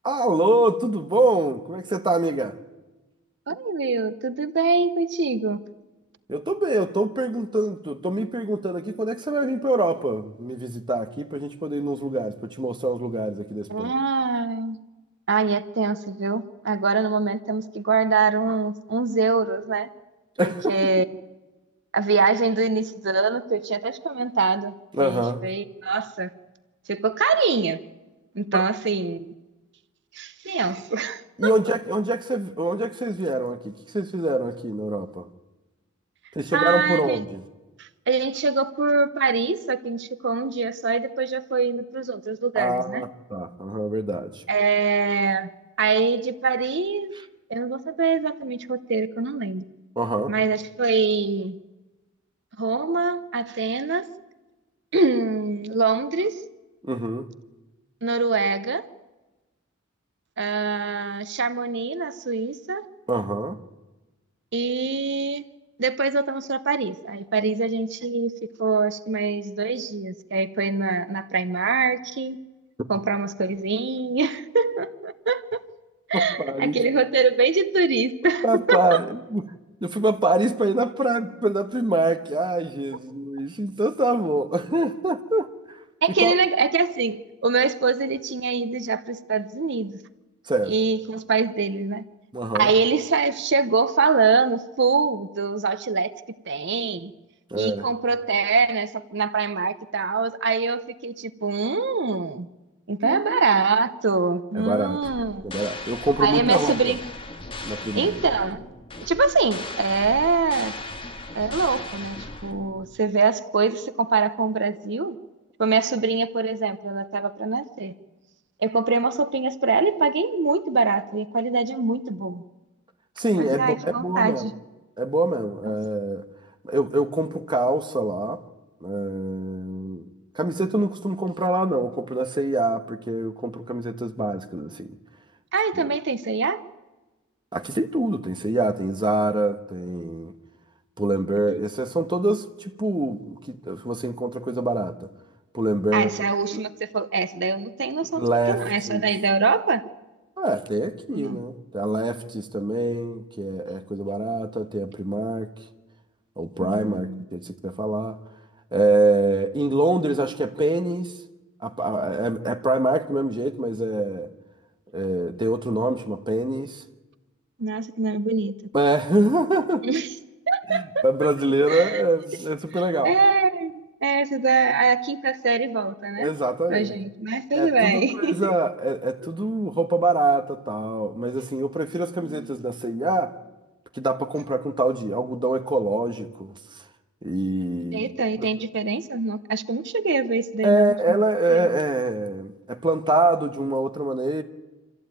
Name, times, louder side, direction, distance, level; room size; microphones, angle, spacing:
voice 1, 0.0-2.5 6.3-13.9 20.4-20.9 24.9-25.4 28.5-28.6 30.6-30.7 31.4-35.2 36.3-37.4 42.5-44.4 50.0-50.3 56.8-57.3 63.1-63.6 72.8-72.9 76.1-76.8 78.4-79.5 79.8-85.8 86.2-86.3 90.5-90.7 92.3-92.7 97.5-97.9 103.0-103.4 104.5-105.0 105.4-107.0 107.6-108.2 123.2-124.4 125.0-126.3 126.6-128.4 128.8-130.1 130.3-135.0 135.7-135.9 137.5-140.3 141.0-145.1 145.5-146.2 148.1-148.6 148.9-149.1 150.4-155.5 156.4-158.2 158.7-161.1 161.6-164.3 164.9-166.8 168.7-169.9 170.7-173.1 176.2-177.0 177.5-183.3 183.9-186.5 187.2-188.0 188.4-188.5 190.6-194.4, right 2 dB, 25° right, 1.2 m, -25 dB
voice 2, 3.5-5.6 13.7-14.8 15.3-19.9 20.4-21.0 21.9-24.7 25.0-26.3 26.9-27.8 28.3-29.3 30.1-31.5 36.5-37.2 37.8-43.0 44.5-45.5 45.8-47.1 47.5-49.6 50.3-51.6 52.6-54.1 54.9-56.4 58.0-58.9 60.4-62.9 64.5-65.4 65.8-68.3 68.6-72.4 72.9-75.6 76.1-79.0 86.0-90.0 90.7-92.0 92.5-96.1 96.5-97.1 97.5-102.5 102.9-105.5 106.2-107.0 107.9-108.6 109.1-110.7 111.3-115.2 115.6-117.9 118.6-122.4 123.4-124.5 125.7-125.8 135.5-136.6 141.5-141.6 145.9-149.8 151.1-151.4 156.6-157.2 167.6-168.5 169.8-170.1 170.5-171.0 171.7-172.0 173.0-173.7 174.0-176.3 176.7-178.5 182.2-182.5 187.9-191.2 191.5-191.7, right 4 dB, 60° right, 0.9 m, -23 dB
sound 1, 105.0-112.9, left 2 dB, 25° left, 2.1 m, -37 dB
26.0 x 15.0 x 9.1 m
head